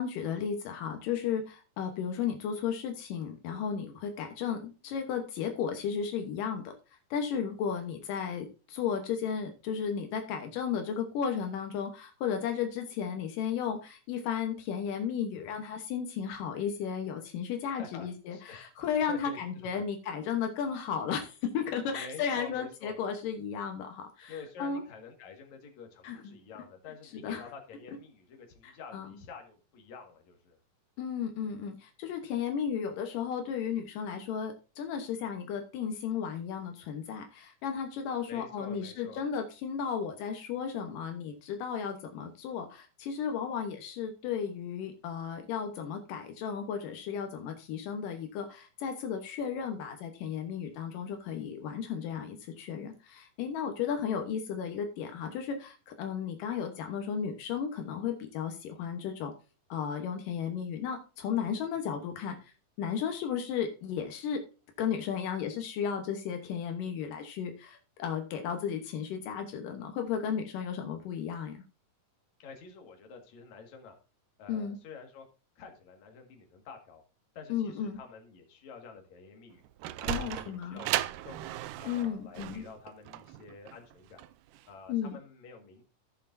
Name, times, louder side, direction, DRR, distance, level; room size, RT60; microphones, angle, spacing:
voice 1, 0.0-6.7 7.1-24.8 26.0-26.4 27.2-27.4 28.6-29.2 31.0-59.3 59.7-62.5 62.8-64.4 64.8-71.6 74.5-74.8 77.5-78.0 80.1-80.8 81.8-82.6 84.9-85.2, left 7 dB, 85° left, 5 dB, 2.7 m, -34 dB
voice 2, 17.7-18.6 19.1-19.7 21.9-23.0 24.3-30.6 38.3-39.3 72.4-74.0 74.4-75.3 75.6-77.0 77.3-79.6 80.0-81.4 81.8-84.2 84.7-85.8, left 5 dB, 60° left, 3 dB, 3.0 m, -48 dB
Sliding door, 79.5-84.7, right 13 dB, 85° right, 2.2 m, -36 dB
15.5 x 7.0 x 2.6 m, 0.33 s
omnidirectional pair, 3.8 m